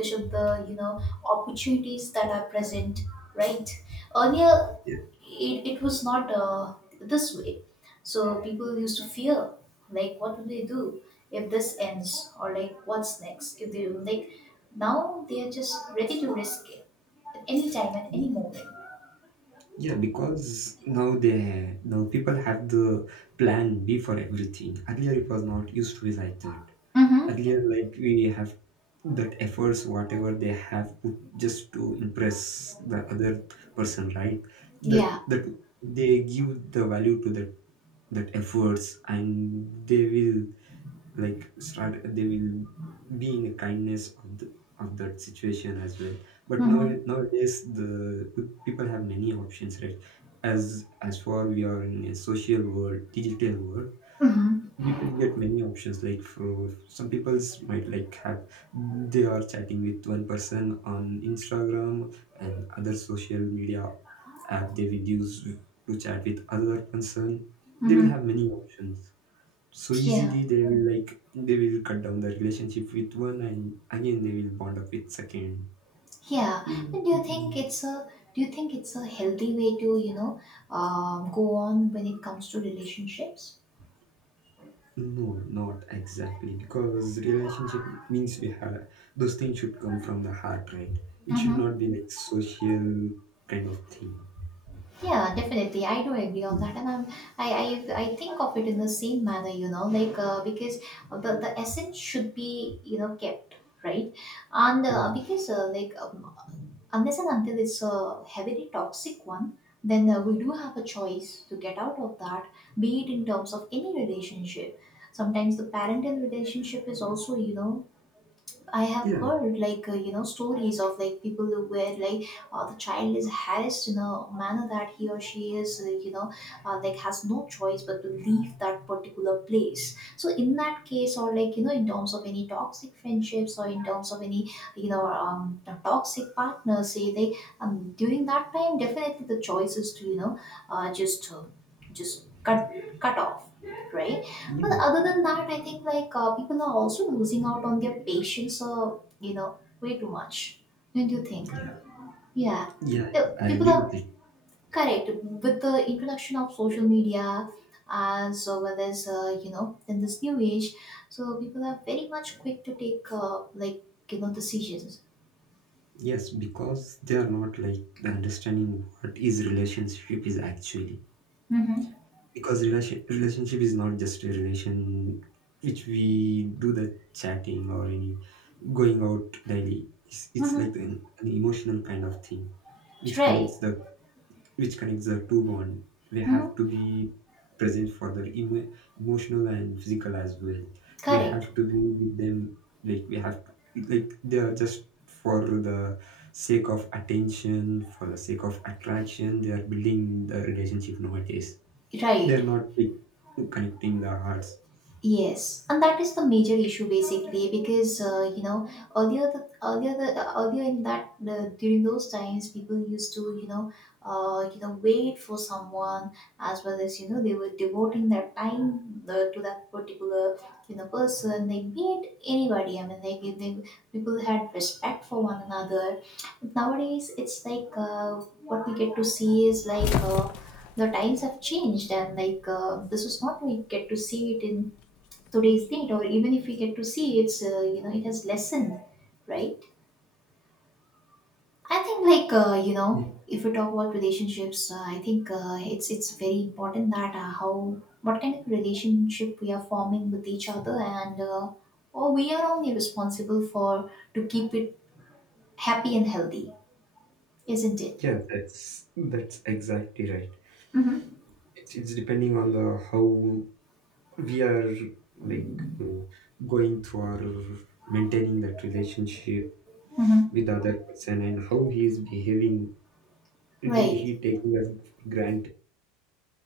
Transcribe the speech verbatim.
of the you know opportunities that are present, right? Earlier, Yeah. it, it was not uh, this way. So people used to fear, like, what will they do if this ends, or like, what's next if they do, like, now they are just ready to risk it at any time, at any moment. Yeah, because now they now people have the plan B for everything. Earlier it was not used to be like that. Mm-hmm. Earlier, like we have that efforts, whatever they have put just to impress the other person, right? That Yeah. that they give the value to that that efforts, and they will like start they will be in a kindness of the of that situation as well. But now Mm-hmm. nowadays the people have many options, right? As as far we are in a social world, digital world, Mm-hmm. people get many options. Like for some people might like have they are chatting with one person on Instagram and other social media app, they will use to chat with other person. They will Mm-hmm. have many options, so Yeah. easily they will like they will cut down the relationship with one and again they will bond up with second. Yeah. Mm. And do you think it's a do you think it's a healthy way to, you know, um, go on when it comes to relationships? No, not exactly, because relationship means we have those things should come from the heart, right? It should Mm-hmm. not be like social kind of thing. Yeah, definitely. I do agree on that, and I'm, I, I, I think of it in the same manner. You know, like uh, because the the essence should be, you know, kept, right, and uh, Mm. because uh, like um, unless and until it's a heavily toxic one, then uh, we do have a choice to get out of that, be it in terms of any relationship. Sometimes the parental relationship is also, you know, I have Yeah. heard like uh, you know stories of like people who where like uh, the child is harassed in a manner that he or she is uh, you know uh, like has no choice but to leave that particular place. So in that case, or like you know in terms of any toxic friendships, or in terms of any you know um, a toxic partners, say they um, during that time, definitely the choice is to you know uh, just uh, just cut cut off, right? But Yeah. other than that, I think like uh, people are also losing out on their patience, uh, you know, way too much. Don't you think? Yeah. Yeah. Yeah, The- I People agree with are it. correct with the introduction of social media as well as uh, you know in this new age. So people are very much quick to take uh, like you know decisions. Yes, because they are not like understanding what is relationship is actually. Mm-hmm. Because relation, relationship is not just a relation which we do the chatting or any going out daily. It's, it's like Mm-hmm. an, an emotional kind of thing which Right. connects the which connects the two bond. We have to Mm-hmm. be present for the emo- emotional and physical as well. We Correct. have to be with them, like we have to, like they are just for the sake of attention, for the sake of attraction, they are building the relationship nowadays. They're Right. not like connecting the hearts. Yes, and that is the major issue basically because uh, you know earlier the earlier the earlier in that the, during those times people used to you know uh, you know wait for someone, as well as you know they were devoting their time uh, to that particular you know person, like be it anybody. I mean, like if they people had respect for one another. Nowadays it's like uh, what we get to see is like uh, the times have changed, and like uh, this is not we get to see it in today's date, or even if we get to see it's uh, you know it has lessened, right? I think like uh, you know Yeah. if we talk about relationships, uh, I think uh, it's it's very important that uh, how what kind of relationship we are forming with each other, and uh, or we are only responsible for to keep it happy and healthy, isn't it? Yeah, that's that's exactly right. Mm-hmm. It's, it's depending on the how we are like uh, going through or maintaining that relationship Mm-hmm. with the other person and how he is behaving. Did Right. he taking us for granted?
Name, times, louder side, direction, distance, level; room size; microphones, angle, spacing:
voice 1, 0.0-4.8 5.2-6.7 7.0-7.6 7.8-9.6 9.9-11.0 11.3-16.8 17.3-19.1 19.7-19.8 26.4-26.5 26.9-27.3 32.8-32.9 34.8-35.2 42.8-42.9 46.6-47.0 54.2-55.1 58.9-59.1 62.4-62.6 64.3-64.5 67.8-68.1 69.9-70.3 76.2-83.5 84.6-84.7 86.2-86.4 87.4-88.0 89.9-90.0 91.3-91.7 92.6-92.7 94.9-103.4 103.8-109.5 109.8-117.8 118.5-141.5 141.9-149.5 149.8-150.6 150.9-152.8 153.1-153.9 154.7-157.6 157.9-163.7 164.1-165.0 171.5-172.0 180.4-180.7 183.0-183.5 186.3-186.5 191.0-191.4 201.9-202.3 205.0-234.7 235.3-238.9 239.3-239.6 241.6-251.5 251.9-254.7 255.6-256.6 257.5-257.9 260.7-261.2 265.2-265.8 267.8-268.0 269.9-270.4 273.7-274.0, equal, ahead, 0.8 m, -28 dB
voice 2, 19.8-26.6 27.3-28.5 29.0-35.4 35.8-37.5 38.1-40.5 41.1-42.7 43.1-44.5 44.8-50.2 50.4-54.2 54.8-63.9 64.4-65.6 65.9-67.4 67.8-69.0 69.7-75.6 76.7-77.6 85.0-91.0 91.3-93.2 93.5-94.2 96.5-96.6 104.9-105.1 119.0-119.3 144.5-144.8 151.7-151.8 152.8-153.8 166.0-171.0 172.3-175.2 175.6-179.8 180.1-182.5 183.0-183.7 184.6-185.8 186.1-187.1 187.6-192.5 192.8-193.3 193.7-194.8 195.2-201.5 202.2-202.9 203.4-204.5 242.9-243.0 258.0-260.6 261.7-263.5 264.2-264.9 265.2-265.4 265.8-266.0 266.4-269.4 270.3-272.7 273.6-275.5, right 5 dB, 90° right, 1.6 m, -28 dB
sound 1, 229.5-232.0 232.3-233.4 234.6-236.0, left 8 dB, 45° left, 0.5 m, -32 dB
5.5 x 3.2 x 2.7 m
supercardioid pair, 160°, 3 cm